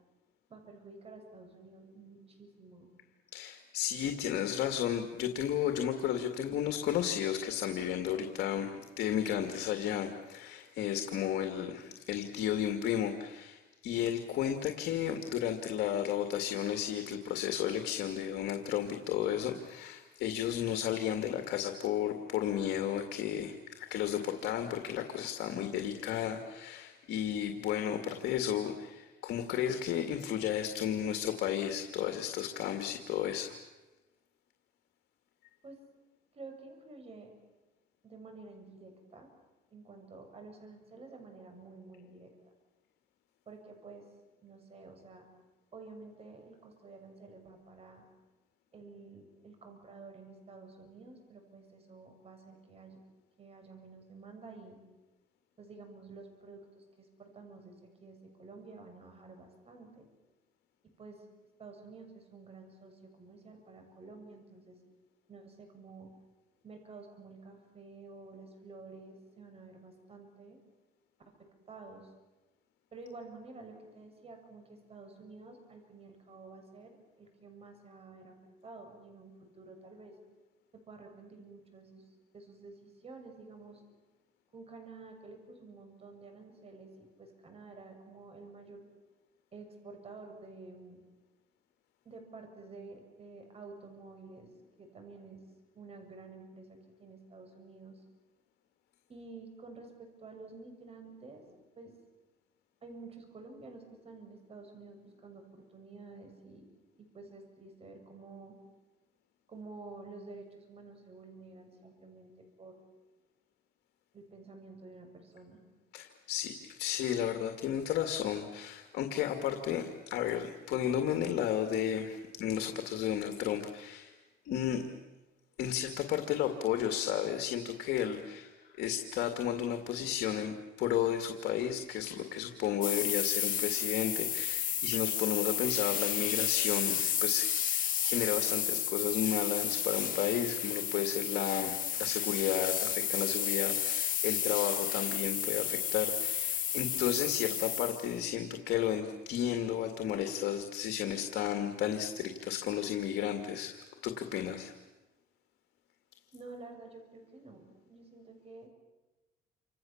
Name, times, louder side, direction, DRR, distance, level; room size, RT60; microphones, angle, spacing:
voice 1, 0.5-2.9 35.6-35.8 36.3-37.3 38.0-39.3 39.7-42.3 43.5-44.1 44.4-45.2 45.7-48.1 48.7-53.0 53.4-54.8 55.6-60.1 60.8-61.2 61.6-64.8 65.3-66.1 66.6-70.6 71.3-72.1 72.9-78.4 78.6-80.2 80.7-83.8 84.5-88.9 89.5-91.0 92.1-94.5 94.8-95.4 95.8-98.0 99.1-101.4 101.8-101.9 102.8-106.7 107.0-108.6 109.5-112.8 114.1-115.6 156.3-158.7, right 3 dB, 35° right, 5 dB, 7.0 m, -51 dB
voice 2, 3.3-33.6 115.9-124.1 124.5-124.9 125.6-154.7, left 10 dB, 75° left, 6 dB, 2.2 m, -33 dB
sound 1, 132.8-148.1, left 10 dB, 55° left, 1.6 m, -32 dB
29.0 x 27.0 x 7.3 m, 1.1 s
cardioid pair, 110°, 17 cm